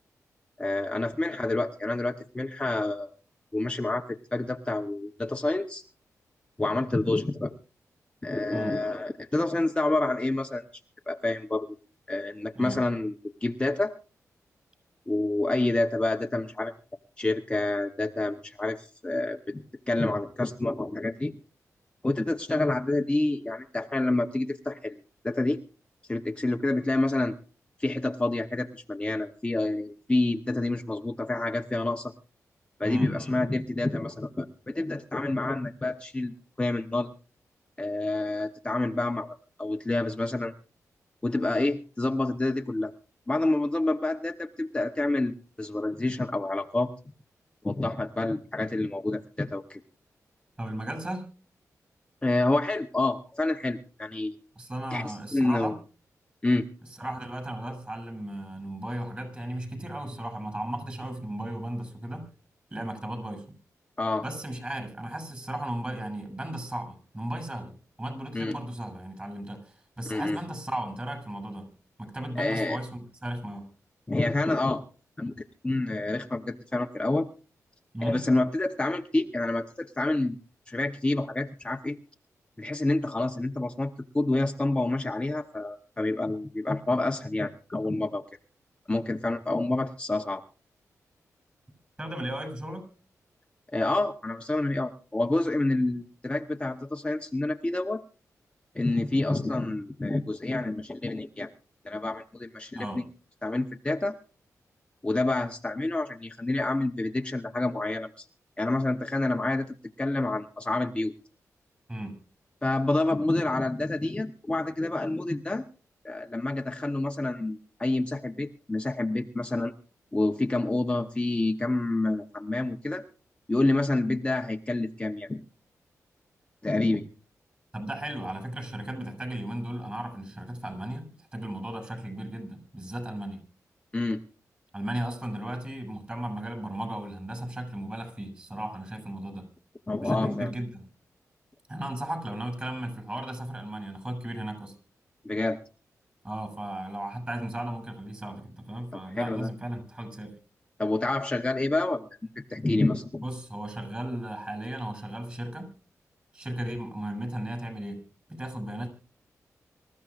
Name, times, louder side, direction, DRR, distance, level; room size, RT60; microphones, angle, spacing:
voice 1, 0.6-3.1 3.5-5.8 6.6-7.5 8.2-10.6 11.1-11.7 12.1-13.1 13.4-14.0 15.1-16.7 17.2-21.3 22.0-25.0 25.2-25.6 26.1-27.4 27.8-32.1 32.8-37.1 37.8-40.5 41.2-42.9 43.3-46.9 47.6-49.8 52.2-54.3 54.9-55.8 56.4-56.7 64.0-64.2 68.3-68.6 70.1-70.4 72.4-72.8 74.1-74.8 75.2-75.3 75.6-77.3 78.0-80.4 80.7-82.0 82.6-88.2 88.9-90.4 93.7-98.0 98.7-101.5 101.8-102.9 103.4-104.1 105.0-108.3 108.6-111.1 112.6-115.6 116.0-119.7 120.1-123.1 123.5-125.4 126.6-127.1 133.9-134.2 139.9-140.5 145.2-145.6 148.9-149.5 150.8-152.1 152.5-153.2, left 2 dB, 15° left, 4 dB, 0.8 m, -28 dB
voice 2, 50.6-51.3 54.6-55.8 57.0-62.3 62.7-63.6 64.2-71.7 72.0-73.7 77.9-78.2 92.0-92.9 102.8-103.0 111.9-112.2 127.7-133.4 134.7-139.5 140.0-140.9 141.7-144.7 146.2-150.4 153.2-155.7 156.3-158.0 158.3-158.9, right 1 dB, 20° right, 7 dB, 7.1 m, -35 dB
26.0 x 14.0 x 2.5 m, 0.37 s
cardioid pair, 90°, 6 cm